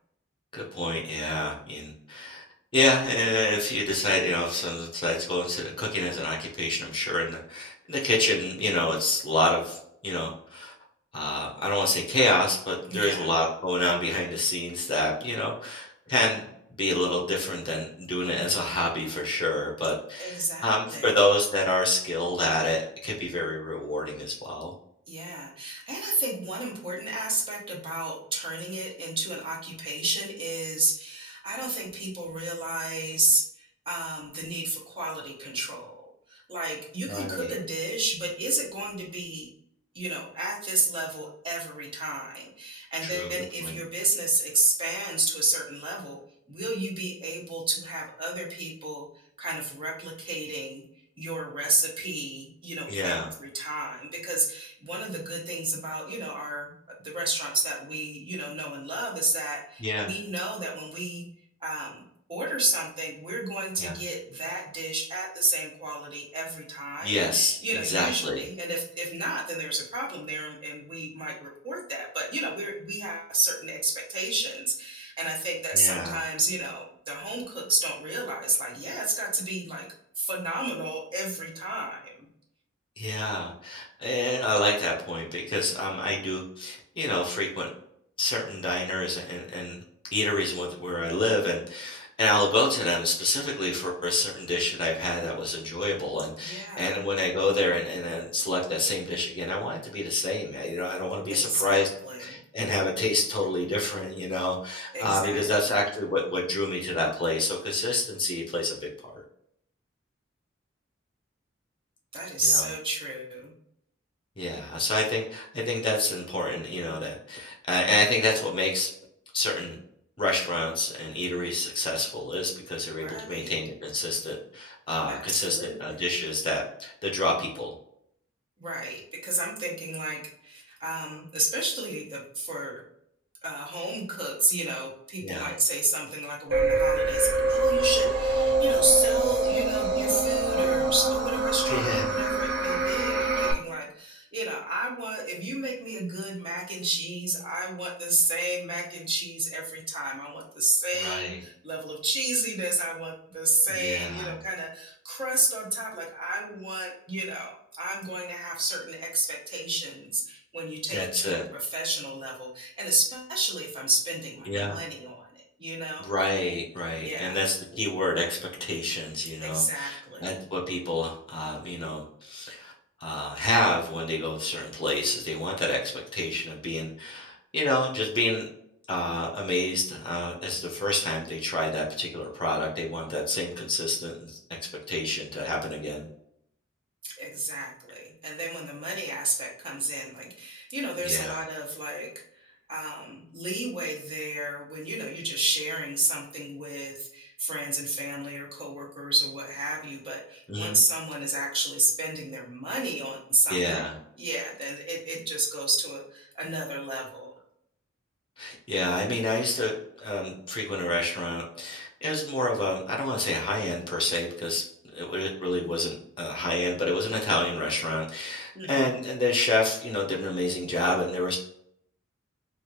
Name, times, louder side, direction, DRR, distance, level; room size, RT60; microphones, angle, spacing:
voice 1, 0.5-2.4 2.7-10.7 11.1-16.4 16.8-24.7 37.1-37.5 43.1-43.3 43.6-43.7 52.9-53.3 59.8-60.1 63.8-64.0 67.0-67.6 67.8-68.4 75.7-76.1 83.0-87.7 88.2-89.8 90.1-101.9 102.2-108.9 112.4-112.7 114.4-118.9 119.3-119.8 120.2-127.7 135.2-135.5 141.7-142.1 151.0-151.4 153.8-154.3 160.9-161.4 164.5-164.8 166.0-172.7 173.0-178.4 178.9-184.4 184.9-186.1 191.0-191.4 200.5-200.8 203.5-203.9 208.4-214.6 214.9-221.4, left 2 dB, 30° left, -1 dB, 0.7 m, -28 dB
voice 2, 12.9-13.3 20.2-21.1 25.1-36.0 36.3-39.5 39.9-46.2 46.5-50.8 51.2-56.7 57.0-61.3 61.6-71.3 71.6-79.9 80.2-82.3 96.4-97.0 101.3-102.4 104.9-105.8 106.3-106.4 112.1-113.5 123.0-123.5 125.1-126.0 128.6-132.8 133.4-166.1 167.0-167.4 169.4-170.5 187.0-207.3 218.5-218.9, right 2 dB, 30° right, -2 dB, 0.8 m, -31 dB
sound 1, 136.5-143.5, right 3 dB, 65° right, 0.7 m, -25 dB
3.2 x 2.5 x 2.9 m, 0.69 s
head